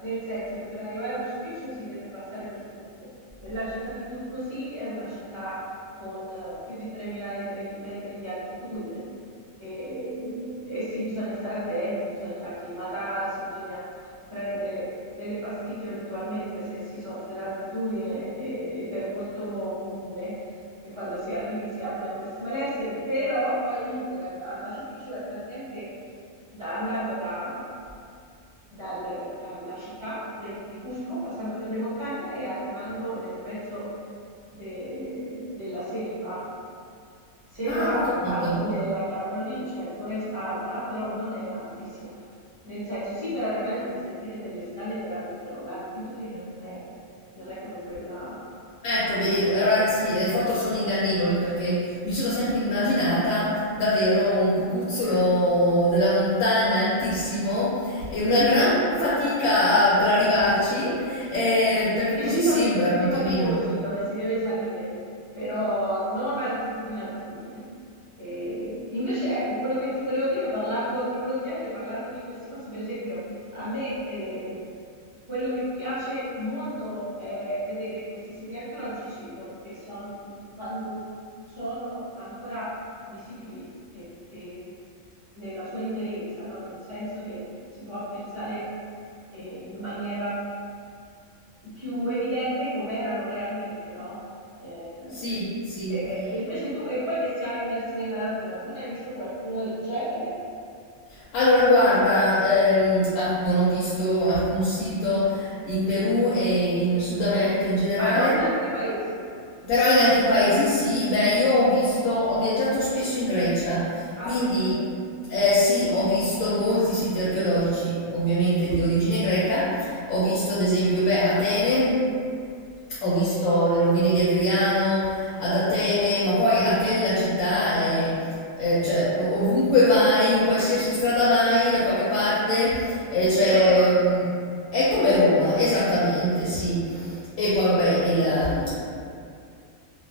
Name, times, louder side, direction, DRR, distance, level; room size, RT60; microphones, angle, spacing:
voice 1, 0.0-3.1 3.4-5.6 6.0-9.0 9.6-13.8 14.3-14.9 15.1-20.3 20.9-25.9 26.5-27.7 28.7-33.9 34.5-36.4 37.5-42.1 42.6-46.8 47.3-48.4 58.2-58.5 62.2-64.9 65.3-67.6 68.2-73.2 73.5-74.6 75.3-81.0 81.5-82.7 83.1-83.7 83.9-84.0 84.3-84.7 85.3-87.4 87.7-88.6 89.3-90.4 91.7-94.2 94.6-95.4 95.9-100.4 108.0-109.2 114.2-114.8 133.3-133.9 136.9-137.2, equal, 30° right, -13 dB, 0.5 m, -32 dB
voice 2, 38.2-38.5 48.8-63.5 95.1-96.0 101.3-108.4 109.6-114.7 115.3-122.0 123.0-128.2 128.6-134.2 134.7-138.7, left 1 dB, 85° left, -10 dB, 1.0 m, -22 dB
2.3 x 2.2 x 2.4 m, 2.3 s
omnidirectional pair, 1.4 m